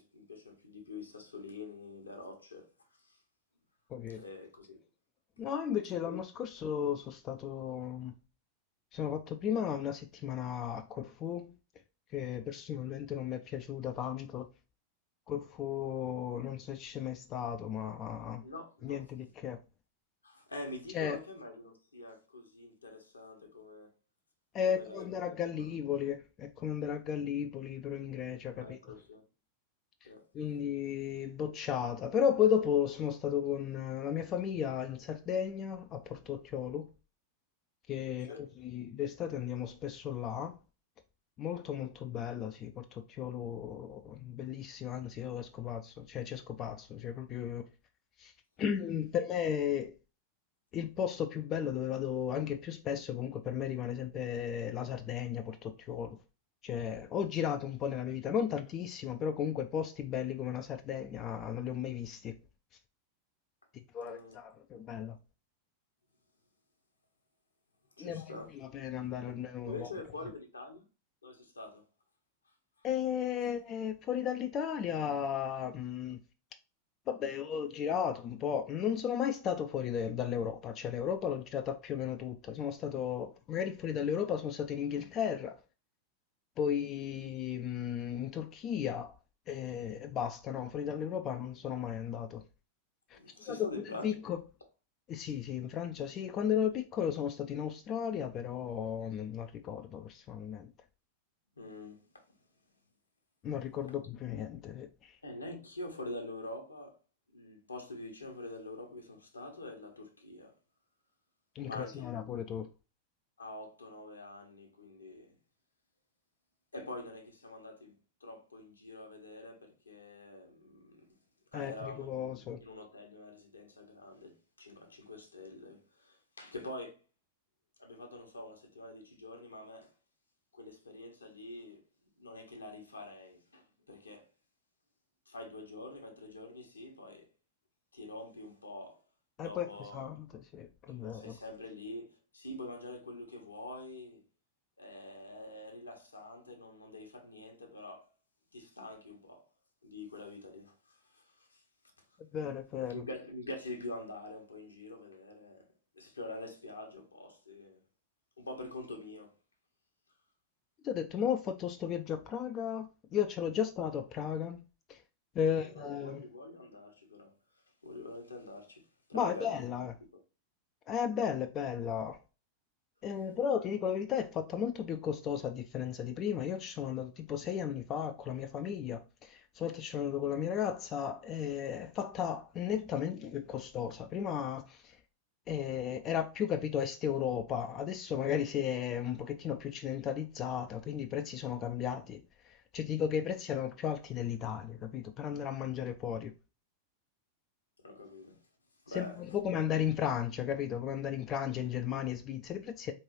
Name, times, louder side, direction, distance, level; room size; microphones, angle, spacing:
voice 1, 0.0-2.7 3.0-3.2 4.1-4.8 6.1-6.2 18.4-19.0 20.2-23.9 24.6-25.7 28.5-29.2 30.1-30.3 38.3-38.5 64.0-64.4 68.0-68.6 69.6-70.9 71.2-71.8 72.8-72.9 93.1-94.2 101.6-102.3 105.2-107.0 107.3-110.6 111.6-112.4 113.4-115.3 116.7-121.1 121.5-127.0 127.8-129.9 130.5-131.8 132.2-134.3 135.3-137.3 137.9-139.0 139.4-140.2 140.9-144.2 144.8-148.1 148.5-149.5 149.8-151.6 152.0-152.1 152.9-155.7 155.9-157.8 158.4-159.4 165.5-167.3 167.8-169.9 197.8-198.4 198.9-199.2, left 2 dB, 75° left, 1.1 m, -46 dB
voice 2, 3.9-4.2 5.4-8.1 8.9-11.5 12.1-14.5 15.3-18.4 18.8-19.6 20.9-21.2 24.5-28.8 30.3-36.9 37.9-40.5 41.4-47.6 48.2-48.3 48.6-49.9 50.7-56.2 56.6-62.3 63.9-65.2 68.0-68.2 68.7-69.9 72.8-76.2 77.1-85.5 86.6-89.1 89.5-92.4 93.1-93.2 93.5-93.6 94.0-94.4 95.1-100.7 103.4-105.1 111.6-112.7 121.5-121.7 122.0-122.6 139.4-139.7 139.9-140.3 140.5-141.4 152.3-153.0 160.8-162.9 163.1-164.6 164.9-165.0 165.4-166.2 169.1-169.9 170.9-172.2 173.0-185.0 185.5-196.3 199.0-202.9, left 9 dB, 30° left, 0.4 m, -35 dB
4.3 x 3.3 x 3.0 m
figure-of-eight pair, 90°, 0 cm